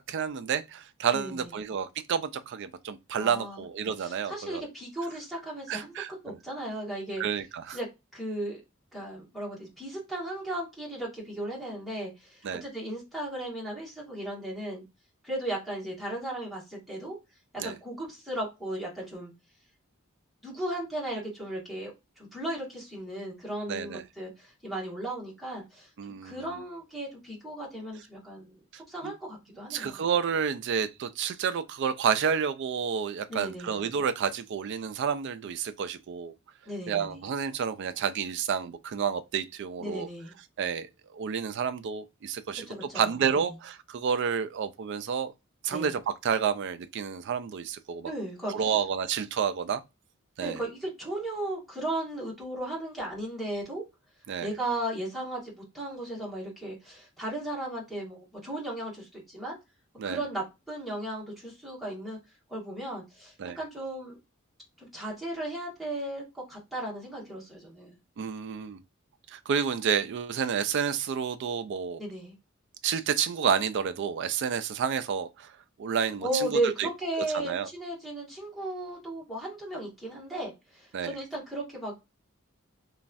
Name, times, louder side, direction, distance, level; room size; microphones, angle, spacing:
voice 1, 0.1-4.7 5.7-6.1 7.2-7.8 12.4-12.6 17.6-17.7 23.7-24.0 26.0-26.5 29.0-29.1 29.7-36.3 36.9-40.1 40.6-40.9 41.1-45.3 45.6-48.1 48.5-49.8 50.4-50.6 54.3-54.5 60.0-60.2 63.4-63.6 68.2-68.8 69.3-72.0 72.8-75.5 75.8-76.9 77.3-77.7 80.9-81.2, right 7 dB, 55° right, 0.3 m, -30 dB
voice 2, 1.1-1.5 3.2-3.6 4.0-6.0 6.2-7.2 7.7-7.9 8.1-8.6 8.9-14.8 15.2-17.2 17.5-19.3 20.4-25.9 26.2-30.0 33.3-33.8 36.6-37.1 39.8-40.3 42.7-43.5 45.7-45.9 48.1-48.7 50.4-53.8 54.4-59.6 60.0-62.2 62.5-64.2 64.8-68.0 72.0-72.4 76.2-82.0, right 1 dB, ahead, 1.4 m, -36 dB
3.1 x 2.3 x 2.5 m
head